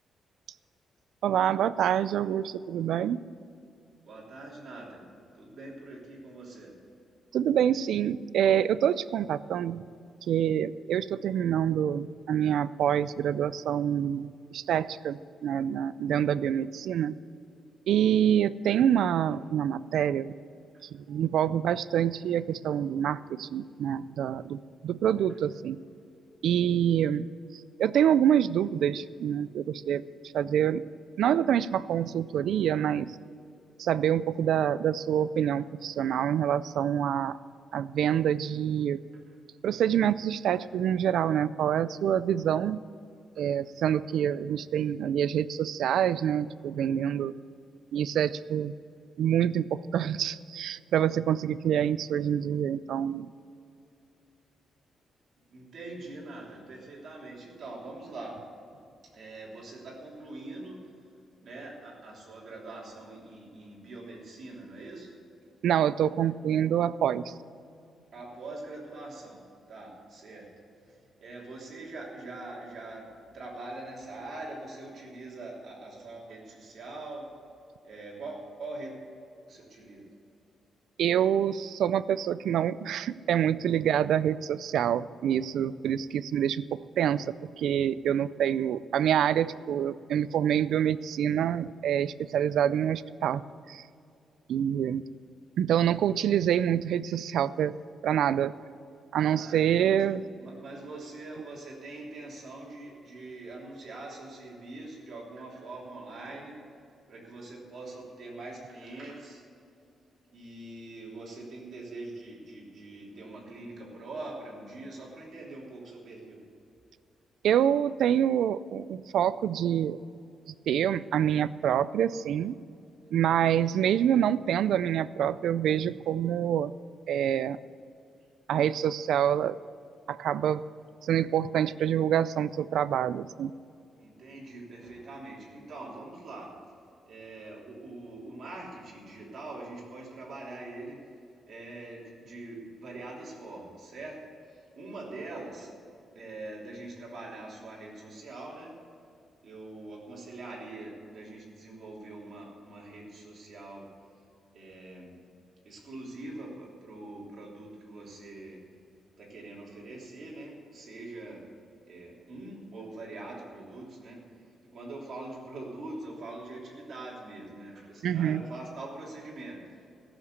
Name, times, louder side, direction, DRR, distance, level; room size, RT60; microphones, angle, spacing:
voice 1, 1.2-3.2 7.3-9.8 10.3-17.1 17.9-20.3 20.8-25.8 26.4-27.3 27.8-30.0 30.3-30.8 31.2-33.2 33.8-37.4 37.7-39.0 39.6-42.8 43.4-47.3 47.9-48.7 49.2-53.3 65.6-67.3 81.0-93.4 93.7-93.8 94.5-95.0 95.6-97.8 98.0-98.5 99.1-100.2 117.4-120.0 120.7-122.6 123.1-126.7 127.1-127.6 128.5-129.6 130.1-130.6 131.0-133.5 168.0-168.4, right 9 dB, 70° right, 17 dB, 0.4 m, -26 dB
voice 2, 4.0-6.8 20.7-21.2 21.5-21.6 21.9-22.0 36.0-36.1 40.6-40.7 43.3-43.5 47.5-47.6 55.5-58.8 59.1-60.9 61.4-65.1 68.1-70.5 70.8-77.3 77.8-79.0 79.5-80.1 99.2-106.6 107.1-109.4 110.3-116.4 134.0-136.6 137.1-141.1 141.5-145.7 146.1-148.8 149.4-153.9 154.5-155.2 155.6-158.6 159.2-161.5 161.9-164.3 164.6-169.9, right 2 dB, 45° right, -3 dB, 3.2 m, -43 dB
15.0 x 7.2 x 8.1 m, 2.5 s
wide cardioid pair, 175°, 0 cm